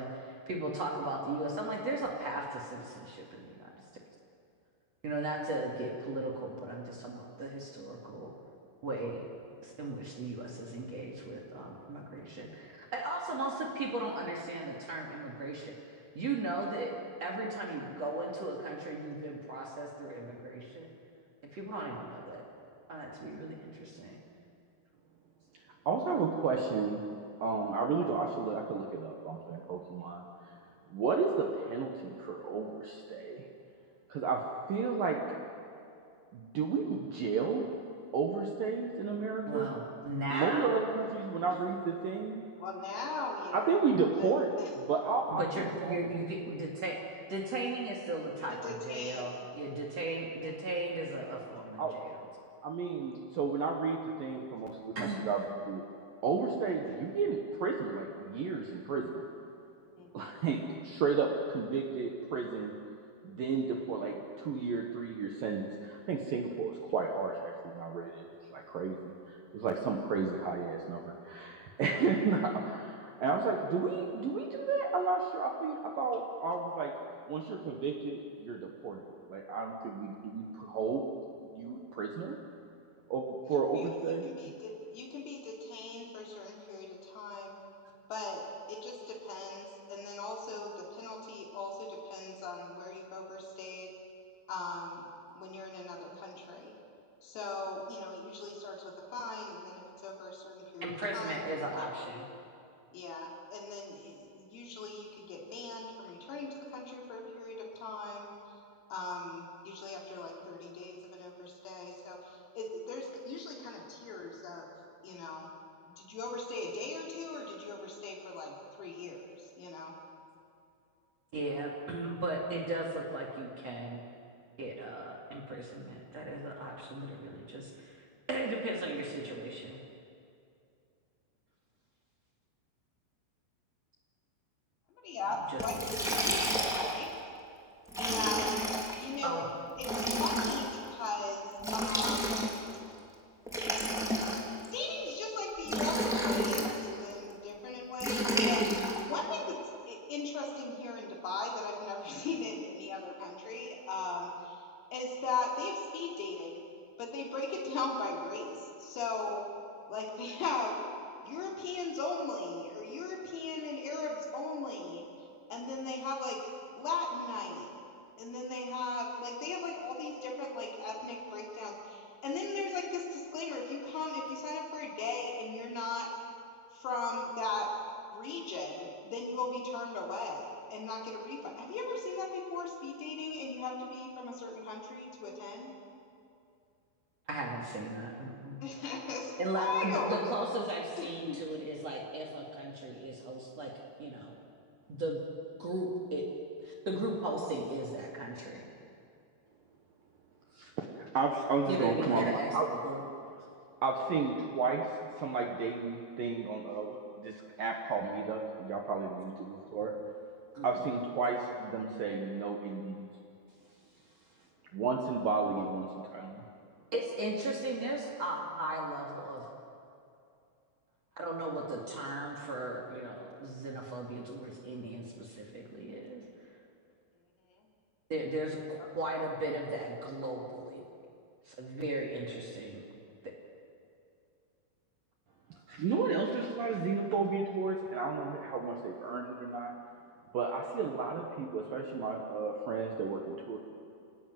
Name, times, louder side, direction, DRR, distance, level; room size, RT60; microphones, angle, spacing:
voice 1, 0.0-3.7 5.0-8.3 8.8-9.2 9.6-17.0 17.2-20.9 21.5-22.4 22.9-24.2 39.5-40.8 45.3-47.0 47.3-52.2 54.9-55.2 100.8-102.3 121.3-124.0 124.6-129.8 135.5-136.8 139.2-139.5 187.3-188.6 189.4-193.7 194.0-194.3 194.9-195.2 195.6-196.3 196.6-198.7 201.7-203.0 210.5-210.7 216.9-219.5 221.2-226.6 228.1-230.8 231.4-232.8, right 2 dB, 45° right, -1 dB, 2.5 m, -37 dB
voice 2, 25.9-27.1 27.4-30.2 30.9-33.5 34.1-34.4 34.7-35.2 36.3-37.7 38.1-39.7 40.3-42.5 43.5-46.0 51.8-52.0 52.6-55.8 56.2-59.2 60.1-62.7 63.2-68.3 68.5-76.9 77.3-79.0 79.3-81.0 81.5-82.4 83.1-84.3 200.5-202.7 203.8-204.9 205.2-209.9 210.6-213.1 214.7-216.4 235.7-239.7 240.3-243.6, right 5 dB, 65° right, 2 dB, 2.3 m, -33 dB
voice 3, 42.6-43.8 44.2-44.3 44.6-44.7 48.6-49.3 50.3-50.5 60.0-60.4 83.7-87.6 88.1-93.9 94.5-95.1 95.4-96.7 97.2-100.9 101.1-101.5 101.9-102.2 102.9-108.3 108.9-114.7 115.0-115.5 116.0-119.9 135.0-135.8 136.1-137.1 138.0-138.7 139.0-139.4 139.8-139.9 140.2-142.5 144.7-148.6 149.1-149.6 149.9-154.6 154.9-156.6 157.0-159.5 159.9-160.8 161.2-165.0 165.5-166.5 166.8-167.7 168.2-176.1 176.7-177.8 178.1-185.7 188.6-190.2 191.0-191.4, left 3 dB, 85° left, 0 dB, 6.0 m, -38 dB
Liquid, 135.6-137.0 137.9-138.9 139.8-140.7 141.6-142.7 143.5-144.7 145.6-146.7 148.0-149.0, equal, ahead, 1.5 m, -31 dB
28.0 x 18.0 x 9.4 m, 2.5 s
omnidirectional pair, 5.9 m